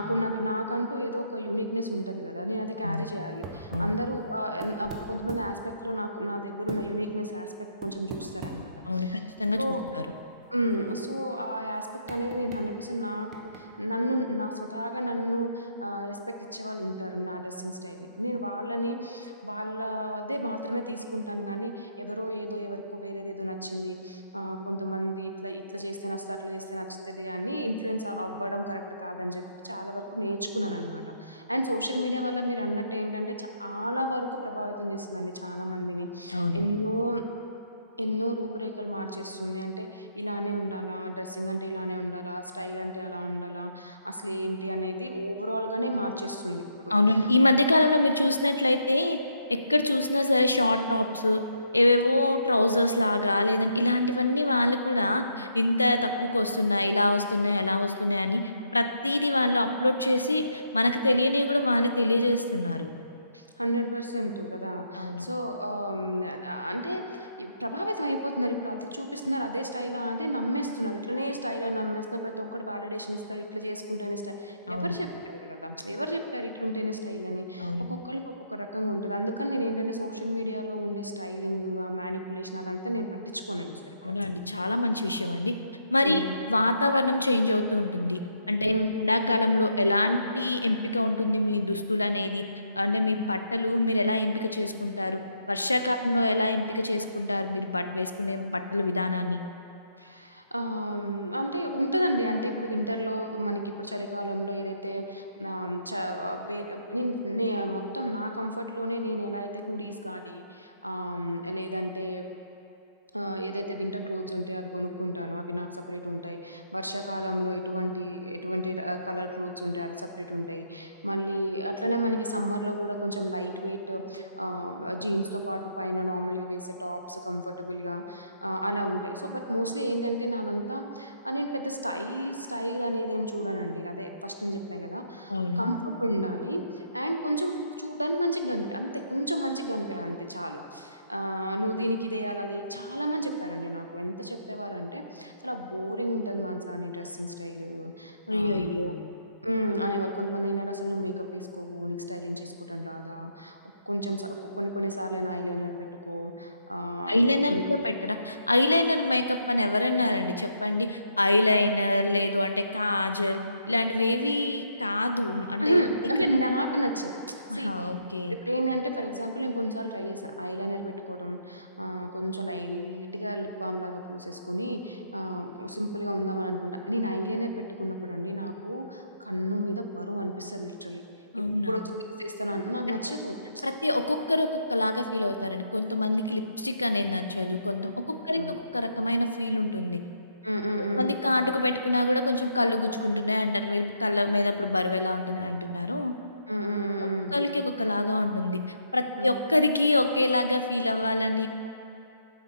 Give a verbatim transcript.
అప్పుడు నాకు నాకంటూ ఏదో ఒక యూనిక్‌నెస్ ఉంటుంది కదా! నేనది క్యారీ చేయాలి. అందరూ ఆహ్, ఎంత కొంతమంది యాస్పెక్ట్‌లో నాకు నా దగ్గర ఉన్న యూనిక్‌నెస్ యాస్పెక్ట్ కొంచెం చూస్తారు. అవును. ఖచ్చితంగా సో చూపిస్తారు. హ్మ్. సో, ఆ యాస్పెక్ట్ అనేది నేను చూసి నాకు నన్ను నా స్వతహాగా నన్ను ఆహ్, రెస్పెక్ట్ ఇచ్చేవాళ్ళు ఉంటారు బ్యారిస్టర్స్ డేలో. నేను వాళ్ళని వాళ్ళదే మాత్రమే తీసుకుంటాను గానీ, ఎవరో ఏంటి ఎవరికో వేరేదేదో నచ్చింది. ఆహ్, కొంతమంది ఇట్లా ఇట్లా చేస్తే నచ్చుతది, అట్లా చేస్తే నచ్చుతది అని ఇన్‌ఫ్లుయెన్స్ అవ్వడం కరెక్ట్ కాదని చెప్పి చాలా వరకు నేర్చుకున్నాననమాట. అండ్ సోషల్ మీడియా వల్ల మీరన్నట్టేంటంటే చాలా వరకు ప్రభావితం చేస్తుందండి చాలా మందిని. అవును. ఎన్నో ఎన్నో రూపురేఖలు మార్చేస్తుంది. అంటే ఇలానే ఉండాలా? డ్రెస్సింగ్ అంటే ఇలానే ఉండాలా? స్టైల్ అంటే ఇలా ఉండాలా? అసలేంటి అనేది ఓవరాల్‌గానే మార్చేస్తుంది. అవును. ఈ మధ్య కాలంలో మీరు చూసినట్లయితే ఎక్కడ చూసినా సరే షార్ట్ నోట్స్, ఏవేవో ట్రౌజర్స్ లాగా లేదా ఇలాంటివన్నీ వాళ్ళు కూడా ఇంత తక్కువకొస్తున్నాయి, ఇలా వస్తున్నాయి, అలా వస్తున్నాయని ప్రతీది వాళ్ళు అప్‌లోడ్ చేసి మనకి తెలియనివి కూడా వాళ్ళకి తెలియజేస్తున్నారు. వంద శాతం కదా! అవును. సో, ఆహ్, న అంటే ప్రభావితం అయిపోతుందండి. ఇప్పుడు అది చూపిస్తున్నారు. అదే స్టైల్‌గా అదే నమ్మేస్తున్నారు. ఇట్లనే ఈ స్టైల్ అని నమ్మేస్తున్నారు. ప్రతి ఒక్కరు వాలిడేషన్ ఇస్తారు. ఇట్లా చేసుకుంటేనే స్టైల్. ఎవరు అవును. చెప్పారు కదా! ఎవరు చెప్పారు ఇట్లా ఉంటేనే స్టైల్ అని? అవును. ఒక్కొక్కళ్ళకి ఒక్కొక్క రకంగా ఉంటది. అందుకని నేనేంటంటే సోషల్ మీడియాలో ఉండే స్టైలింగ్, ఆ మానిప్యులేషన్ అదంతా నేను పట్టించుకోనండి. అవునండి. చాలా మంచి విషయం అండి. మరి హ్మ్. వాతావరణం చేంజ్ అవుతూ ఉంటుంది. అంటే హ్మ్. ఎండాకాలంలో ఎలాంటి ఎంపిక ఉంటుంది మీ దుస్తులనేది? అంటే మీ బట్టలు మీరెలా ఎంపిక చేసుకుంటారు? వర్షాకాలంలో ఎలా ఎంపిక చేసుకుంటారు మీరు బట్ వేసుకునే బట్టల విధానాన్ని? ఆహ్, అంటే ఉంటదండి. అంటే ఇప్పుడు వింటర్‌లో మనకిప్పుడు చలికాలంలో ఏదైతే ఆహ్, చ వే నేను నే మొత్తం నా కంఫర్ట్‌లోనే నేనెలా అయితే హుడీస్ గానీ ఆహ్, లేదంటే ఆహ్, ఏదైతే వింటర్ కోట్స్ ఉంటాయో అవి కొనుక్కుంటాను. అవి నాకు సెపరేట్ ఉంటాయి. వర్షాకాలంలో ఎటువంటి, ఎటువంటి ర కలర్ క్లోత్స్ ఉంటాయో అవి సెపరేట్ ఉంటాయి. మళ్ళీ అట్లనే మనకి సమ్మర్‌లో గూడా కొంచెం లైట్ వెయిట్ ఆహ్, జీన్స్‌తో పాటు పైన నార్మల్‌గా వేసే టాప్స్ కంఫర్టబుల్‌గా ఆహ్, అలా ఉంటాయి. సో, బట్ మోస్ట్‌లీ ఏంటంటే నాదంతా నేను పెద్ద స్టైల్, స్టైల్ అనేది ఏం చూడనండి. అదే ఫస్ట్ నేను చెప్పా గదా! ఓకే. కంఫర్ట్ ఉండాలి. అండ్ కొంచెం చూడ్డానికి మంచిగా కనిపియాలి. అంతే కొంచెం మంచిగా కనిపియాలి అంతే చాలు. ఆహ్, నువ్వు దీనికి ఇదేయాలి. చాలా మంది చెప్పారండి నాకు. ఎంత చెప్పేవాళ్ళంటే, "ఇట్లా బోరింగ్ ఉంటది మానస నీ డ్రెస్సింగ్ స్టైలు. ఆహ్, అయ్యయ్యో! హ్మ్. అని కొంతమందేంటంటే అసలు నువ్వు మేకప్ ఏసుకోవు. నీకు స్టైలింగ్ చేసుకోవడం రాక. కొంచెం స కొన్ని కొన్ని సార్లేమో ఐలైనర్ పెట్టుకో. ఆహ్, ఐలైనర్ కూడా పెట్టడం. ఐలైనర్ మేకప్ అని ఎవరన్నారండి చెప్పండి? ఐలైనర్ లేదు అంటే కాజల్ ఇలాంటివేవి కాదు. అంటే హ్మ్. అంటే మనకి నాకు నచ్చిన సీ ఆహా! ఓకే. ఇప్పుడేంటంటే ఫర్ ఎగ్జాంపుల్ నేను కొన్ని సార్లు ట్రై చేశా. ఐలైనర్ పెట్టుకోవడం ఆహ్, కొంచెం లైట్‌గా లిప్ బామ్ లాగా పూసేసుకొని ఆహ్, సింపుల్‌గా ఉందామని అనుకున్నా. నేను ఐలైనర్ పెట్టుకున్నప్పుడండి నాకు కన్ను మీద గుర్రం అనిపిస్తది లిటరల్లీ. అవునా? ఎప్పుడో స్లీవ్స్ ఏస్తేనో అని నాకు అంటే నచ్చదు. ప్రతి ఒక్కొక్కరు ఒక్కొక్కలాగా ఫీల్ అవుతారండి. కొంతమందికి లిప్‌స్టిక్ అనేది నచ్చదు. కొంత ఒక్కొక్కరికి హ్మ్. ఒక్కొక్క రకమైన ఫీల్ ఉంటుంది. హ్మ్. హ్మ్. హ్మ్. కొంతమంది కాటుక పెట్టుకున్నా గూడా కొంచెం కళ్ళు గుచ్చుకుంటున్నాయి అంటారు. లేకపోతే కళ్ళ మీద రుబ్బరుగా ఎలా ఉంటుందంటున్నారు. హ్మ్. హ్మ్. హ్మ్. హ్మ్. ఒక్కొక్కళ్ళకి ఒక్కొక్కలాగా ఉంటుంది. ప్రతి ఒక్కరికి ఒకేలాగా ఫీల్ అవ్వాలని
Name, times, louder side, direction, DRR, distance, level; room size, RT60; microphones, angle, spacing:
voice 1, 0.0-7.5 7.8-9.2 9.6-9.8 10.5-13.3 13.5-37.2 38.0-46.9 63.3-78.2 78.5-83.1 83.3-84.4 86.0-86.4 88.6-89.0 100.0-112.2 113.1-148.9 149.4-153.6 153.9-155.7 156.1-157.7 165.6-167.1 167.5-167.9 168.3-181.0 181.7-181.9 182.2-183.4 188.2-188.6 190.4-191.2 196.5-197.4 199.2-199.4, equal, 90° right, 4 dB, 0.4 m, -31 dB
sound 1, 3.4-4.0 4.5-5.5 6.7-6.8 7.8-8.5 8.9-9.0 9.4-10.2 10.4-10.5 10.7-10.9 12.1-12.6 13.3-13.6, right 5 dB, 35° right, 0.8 m, -40 dB
voice 2, 8.9-10.1 36.3-36.6 46.9-49.2 49.5-51.4 51.7-62.9 64.9-65.3 74.7-75.0 77.6-77.9 84.0-85.6 85.9-86.2 86.5-88.7 89.0-92.5 92.8-95.2 95.5-99.4 135.3-135.7 148.3-149.0 157.1-163.4 163.7-165.8 167.5-168.4 181.3-181.8 183.6-190.0 190.9-196.1 197.3-198.6 198.9-201.5, left 2 dB, 85° left, 8 dB, 0.3 m, -25 dB
7.3 x 5.1 x 3.9 m, 2.8 s
figure-of-eight pair, 90°, 0 cm